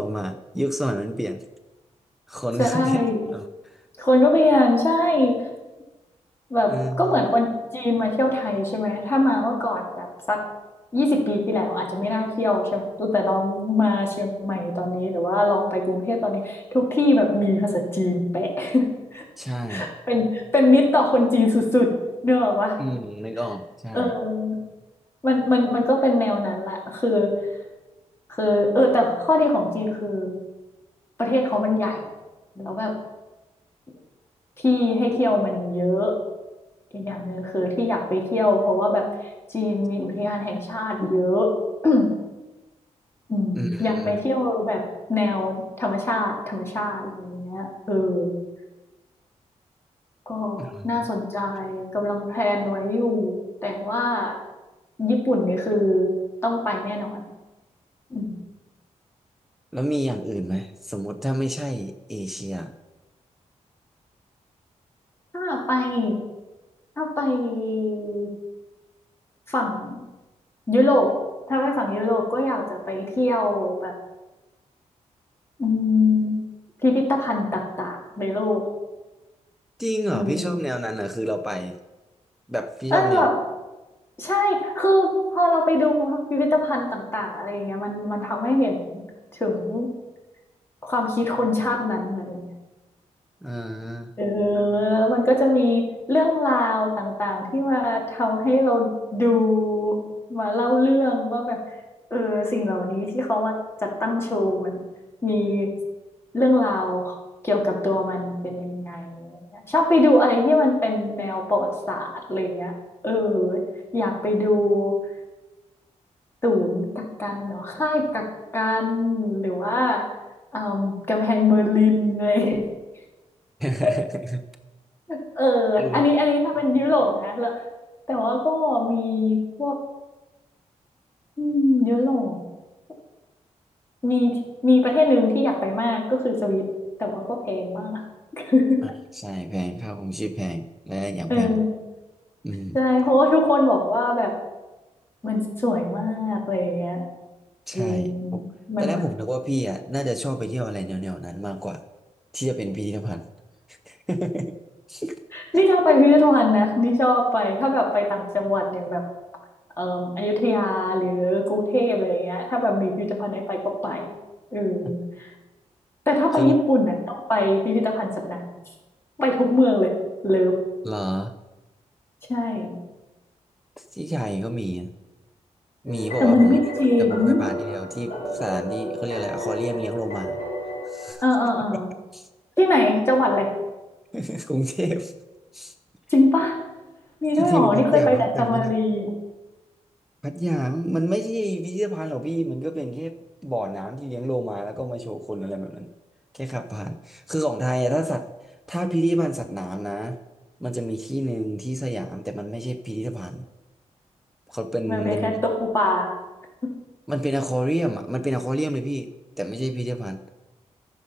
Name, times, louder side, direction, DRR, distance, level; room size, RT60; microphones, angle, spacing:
voice 1, 0.0-1.4 2.3-3.0 3.3-3.4 6.7-7.2 19.4-19.9 22.8-24.1 43.6-44.2 50.6-50.9 59.7-62.7 79.8-81.8 82.5-83.3 93.4-94.1 123.6-124.4 125.8-126.0 138.8-138.9 139.2-141.6 142.4-142.8 147.7-148.4 148.8-151.8 152.3-153.2 153.9-154.5 154.9-155.2 166.4-166.6 170.8-171.4 173.9-174.9 175.8-180.4 180.8-181.2 182.1-182.3 184.1-185.1 185.5-185.7 187.4-188.7 190.2-193.1 193.4-195.9 196.3-198.3 198.7-200.2 200.6-203.5 204.5-205.4 207.1-209.1 209.4-210.2, equal, ahead, 7 dB, 0.6 m, -28 dB
voice 2, 2.6-3.2 4.0-5.4 6.5-10.4 10.9-19.2 19.7-22.0 22.2-22.8 23.9-24.6 25.2-27.3 28.3-30.4 31.2-32.1 32.6-33.0 34.6-36.2 36.9-39.1 39.5-41.5 41.8-42.1 43.3-44.8 45.1-48.4 50.3-54.4 55.0-56.1 56.4-57.3 58.1-58.3 65.3-66.2 67.0-68.3 69.5-70.0 70.7-71.2 71.5-73.9 75.6-76.4 76.8-78.6 80.1-80.5 82.9-83.3 84.2-89.0 89.3-89.9 90.8-92.5 94.2-101.6 102.1-104.8 105.2-105.7 106.3-107.2 107.4-112.7 113.0-113.6 113.9-114.9 116.4-118.3 118.5-120.1 120.5-122.6 123.8-123.9 125.1-127.6 128.1-129.8 131.4-132.4 134.0-136.7 137.0-138.0 138.3-138.8 141.3-141.7 142.7-144.3 145.2-147.0 147.7-149.1 155.3-159.0 159.8-164.1 164.5-165.3 166.1-168.5 169.2-170.0 170.2-170.6 172.3-172.7 176.2-177.4 181.2-181.9 182.6-183.5 186.1-186.6 187.2-189.1 204.9-205.3 205.6-206.1, left 1 dB, 20° left, 0 dB, 2.2 m, -22 dB
sound 1, 175.9-181.1, equal, 70° left, 4.0 m, -31 dB
13.5 x 6.6 x 5.5 m, 1.1 s
wide cardioid pair, 145°, 12 cm